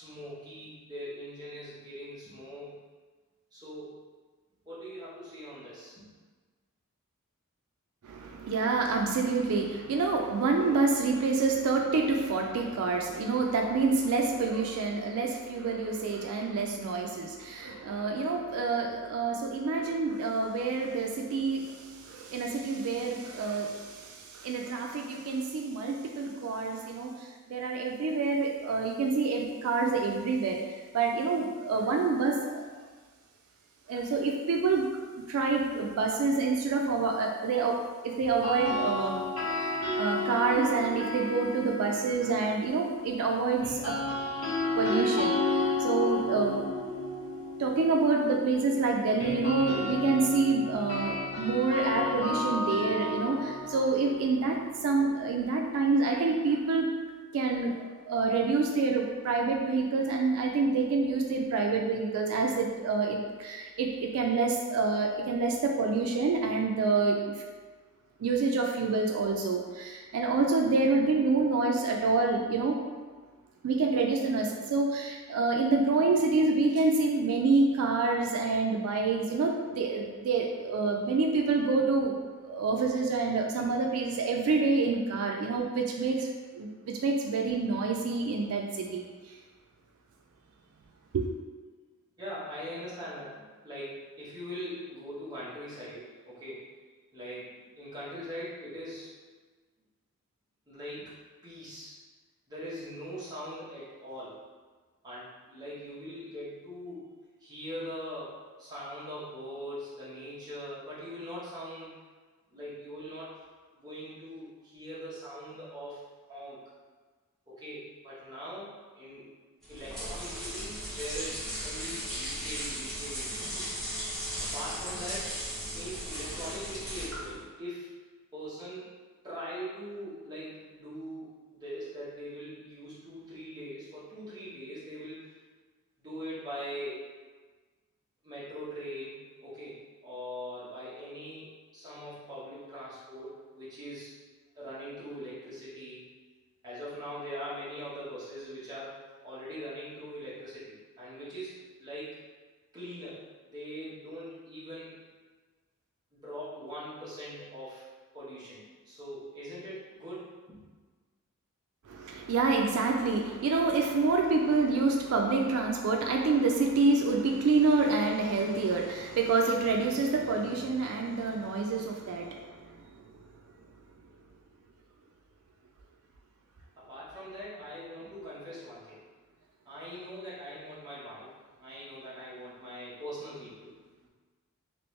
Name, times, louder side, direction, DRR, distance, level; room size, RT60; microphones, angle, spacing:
voice 1, 0.0-2.8 3.5-3.9 4.6-6.1 92.2-96.7 97.1-99.1 100.7-101.1 101.4-102.0 102.5-104.4 105.0-107.1 107.4-111.9 112.5-113.4 113.7-116.6 117.5-118.7 118.9-119.3 119.7-124.1 124.4-125.3 125.7-127.9 128.3-128.9 129.2-135.3 136.0-137.1 138.2-144.1 144.5-146.1 146.6-152.2 152.7-154.9 156.1-157.9 158.1-160.6 176.8-179.1 179.6-183.8, equal, 20° right, -10 dB, 1.0 m, -42 dB
voice 2, 8.0-32.7 33.9-34.9 35.3-37.8 38.0-39.2 39.5-44.2 44.8-46.6 47.6-56.9 57.3-67.4 68.2-72.8 73.6-82.1 82.4-89.4 91.1-91.3 161.9-172.5, right 4 dB, 80° right, 2 dB, 0.3 m, -27 dB
sound 1, 38.2-42.4 43.6-55.5, left 2 dB, 70° left, 1.2 m, -32 dB
sound 2, 119.6-127.4, equal, 5° left, 0.8 m, -37 dB
3.0 x 2.9 x 3.1 m, 1.4 s
head